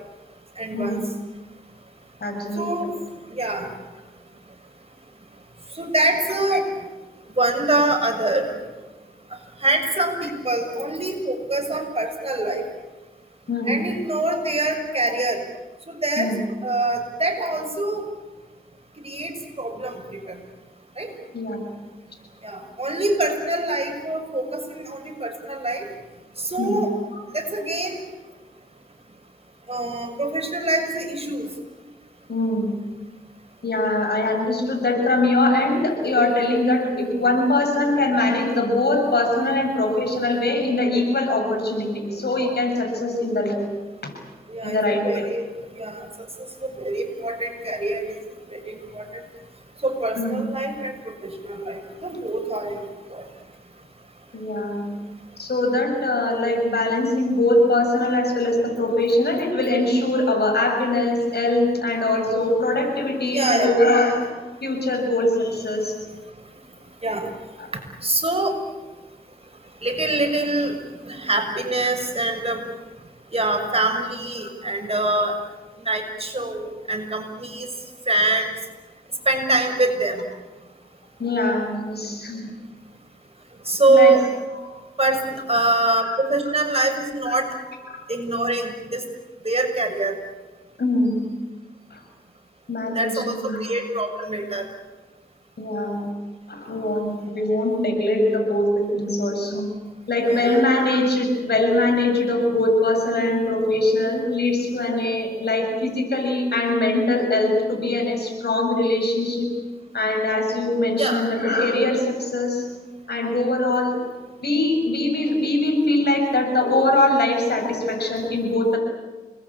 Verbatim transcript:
and once. Absolutely. So yeah, so that's uh, one the other. Had some people only focus on personal life and Mm-hmm. ignore their career. So that Mm-hmm. uh, that also creates problem later, right? Yeah. Yeah, only personal life, uh, focusing on the personal life. Mm-hmm. So that's again uh, professional life issues. Mm. Yeah, I understood that from your end. You are telling that if one person can manage the both personal and professional way in the equal opportunity, so he can success in the life Yeah, in the it's a right way. very yeah successful, very important career is very important. So personal Mm. life and professional life, the both are important. Yeah. So that uh, like balancing both personal as well as the professional, it will ensure our happiness, health, and also productivity and Yeah, overall yeah, future goal success. yeah. So little little happiness and uh, yeah family and uh, night show and companies friends spend time with them. Yeah, yes. Nice. So person uh, professional life is not ignoring this their career. Mm. That's Manage. also create problem later. Yeah, we won't, we won't neglect the both the things also. Like well Yeah, managed, well managed of both personal and professional leads to an a like physically and mental health to be in a strong relationship. And as you mentioned, that the yeah, career success and overall, we we will we will feel like that the overall life satisfaction in both the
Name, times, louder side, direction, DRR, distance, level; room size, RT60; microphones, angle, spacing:
voice 1, 0.6-1.0 2.6-2.9 3.4-3.6 5.8-6.7 7.4-8.5 9.6-12.7 13.7-15.4 15.9-16.3 16.6-18.0 19.0-20.0 20.3-20.4 21.0-21.1 22.4-25.9 26.4-26.9 27.3-28.0 29.7-31.5 44.5-45.5 45.8-46.3 46.6-48.1 48.5-49.0 49.8-52.8 53.1-53.2 63.3-63.8 67.0-67.3 68.0-68.6 69.8-70.7 71.1-72.6 73.3-75.3 75.8-77.7 78.1-78.5 79.2-80.2 83.7-84.2 85.0-87.5 88.1-89.0 89.4-90.1 92.9-93.3 93.6-94.6 100.2-100.6 111.0-111.2, right 2 dB, 35° right, 4 dB, 6.7 m, -24 dB
voice 2, 2.2-2.7 6.5-6.6 13.5-13.8 16.2-16.4 21.3-21.6 26.6-26.8 32.3-32.7 33.6-43.6 44.6-45.3 50.2-50.5 54.3-54.9 55.4-64.3 64.6-66.0 67.6-67.7 79.2-79.3 81.2-82.5 83.9-84.2 85.5-85.7 87.3-87.4 87.6-88.0 90.8-91.2 91.9-92.0 92.7-93.7 95.6-96.1 96.5-99.7 100.1-109.5 109.9-112.6 113.1-114.0 114.4-118.8, left 2 dB, 80° left, 4 dB, 6.7 m, -22 dB
29.0 x 20.5 x 8.7 m, 1.2 s
cardioid pair, 40°, 17 cm